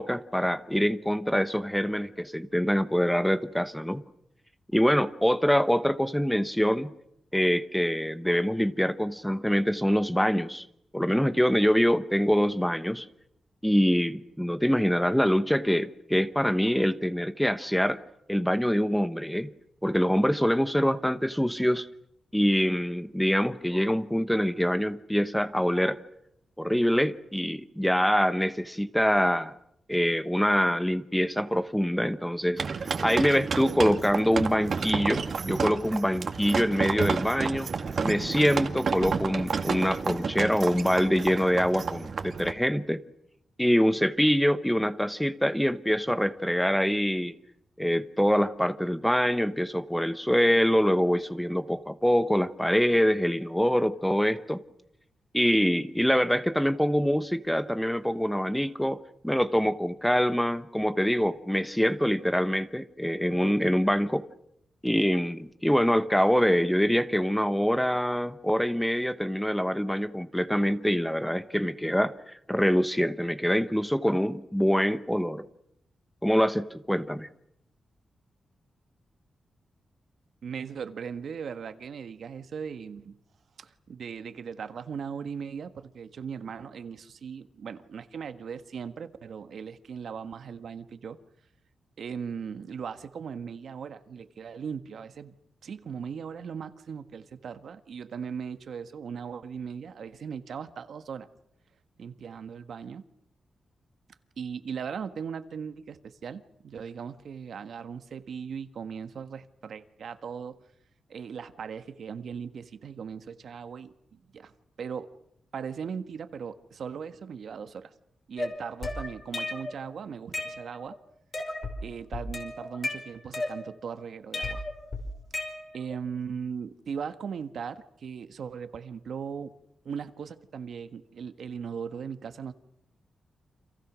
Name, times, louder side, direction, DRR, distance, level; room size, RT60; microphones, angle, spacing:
voice 1, 0.0-4.0 4.7-6.9 7.3-10.7 10.9-13.1 13.6-18.0 18.3-19.5 19.8-21.9 22.3-26.0 26.6-29.5 29.9-37.7 38.0-43.0 43.6-47.3 47.8-54.6 55.3-64.2 64.8-75.4 76.2-77.3, equal, 5° left, 12 dB, 1.0 m, -25 dB
sound 1, 32.6-42.5, right 5 dB, 50° right, 2.2 m, -31 dB
voice 2, 80.4-83.2 83.6-91.2 92.0-95.3 95.6-101.3 102.0-103.0 104.4-110.6 111.1-114.5 114.8-115.1 115.5-117.9 118.3-121.0 121.8-124.6 125.7-129.5 129.8-132.5, right 6 dB, 65° right, 10 dB, 1.6 m, -38 dB
sound 2, 118.4-119.8 120.1-121.0 121.3-121.8 122.1-123.9 124.3-126.0, left 2 dB, 35° left, 5.2 m, -34 dB
29.5 x 27.0 x 6.3 m, 0.74 s
wide cardioid pair, 140°, 0 cm